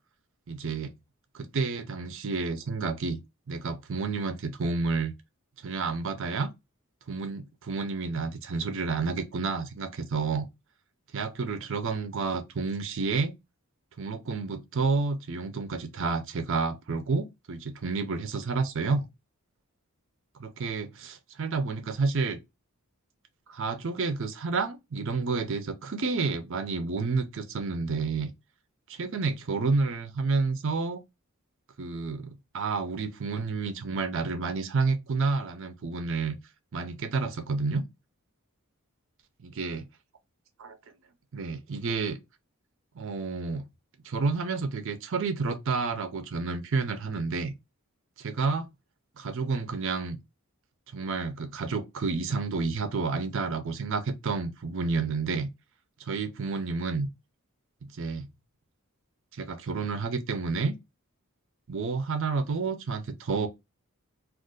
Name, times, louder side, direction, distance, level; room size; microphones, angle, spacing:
voice 1, 0.5-0.9 1.3-3.2 3.5-5.1 5.6-6.5 7.1-10.5 11.1-13.4 14.0-19.1 20.4-22.4 23.5-28.3 28.9-31.0 31.8-36.4 36.7-37.8 39.4-39.9 40.6-40.8 41.3-42.2 43.0-43.7 44.0-47.5 48.2-48.7 49.2-50.2 50.9-55.5 56.1-57.1 57.8-58.3 59.3-60.8 61.7-63.5, right 4 dB, 60° right, 0.5 m, -30 dB
2.5 x 2.4 x 3.6 m
head